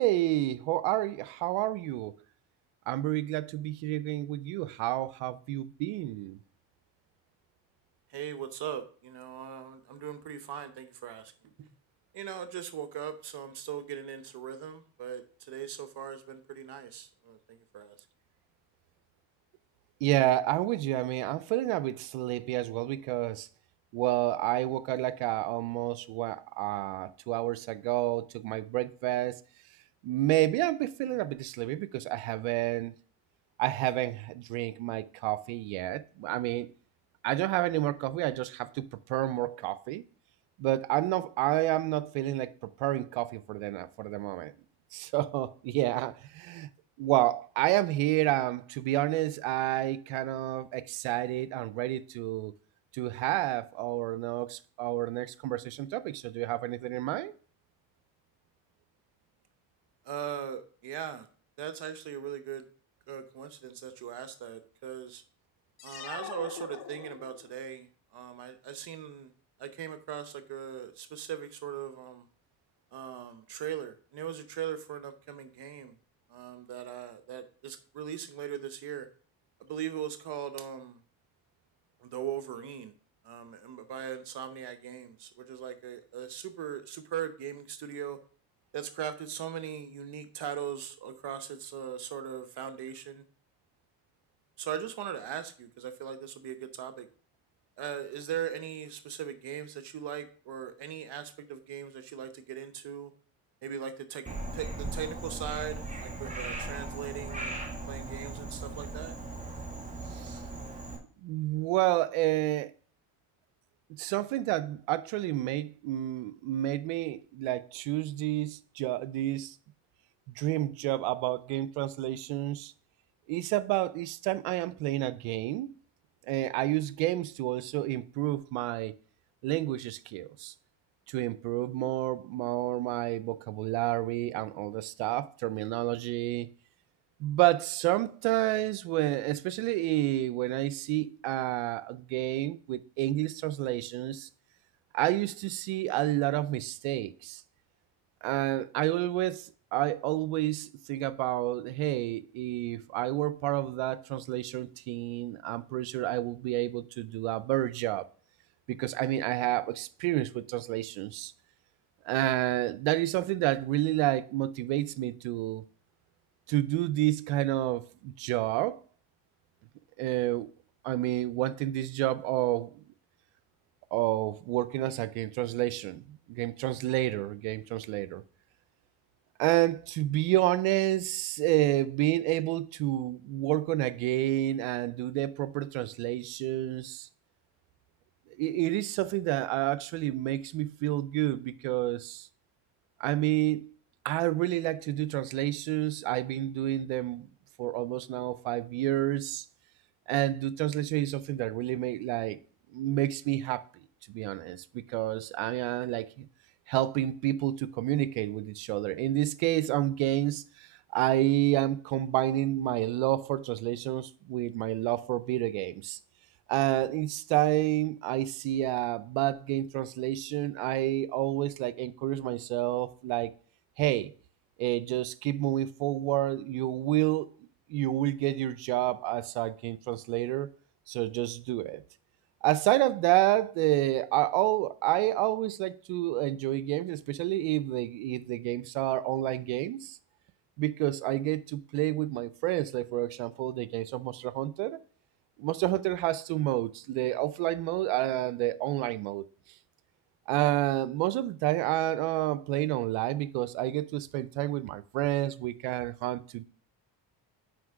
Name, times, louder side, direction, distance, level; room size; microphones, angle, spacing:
voice 1, 0.0-2.1 2.9-6.4 20.0-23.5 23.9-29.4 30.0-32.9 33.6-36.7 37.2-40.0 40.6-42.5 42.8-44.5 44.9-46.7 47.0-52.5 52.9-57.3 110.1-110.4 111.2-112.7 113.9-119.6 120.3-122.7 123.3-125.7 126.3-128.9 129.4-130.5 131.1-136.5 137.2-144.3 144.9-147.4 148.2-158.0 158.7-161.3 162.1-165.6 166.5-168.8 170.0-170.5 170.8-172.8 173.9-178.2 179.4-187.1 188.4-192.3 193.0-193.7 194.0-197.3 197.6-199.4 200.1-202.4 202.7-203.6 204.1-206.3 206.7-216.0 216.5-223.3 223.8-224.1 224.6-227.3 227.7-230.5 230.9-231.8 232.4-240.0 240.6-244.8 245.4-249.3 250.3-256.4, right 16 dB, 85° right, 0.6 m, -29 dB
voice 2, 8.1-11.3 12.1-18.0 60.0-61.3 61.6-62.7 63.1-65.2 65.8-67.9 68.1-69.3 69.6-72.3 72.9-75.9 76.3-79.1 79.6-81.0 82.0-82.9 83.2-88.2 88.7-93.2 94.6-97.1 97.8-103.1 103.6-109.1, right 10 dB, 55° right, 0.9 m, -39 dB
sound 1, 65.8-67.6, left 10 dB, 50° left, 0.8 m, -42 dB
Frog, 104.3-111.0, right 2 dB, 15° right, 1.7 m, -38 dB
6.1 x 5.1 x 4.7 m
supercardioid pair, 75°, 48 cm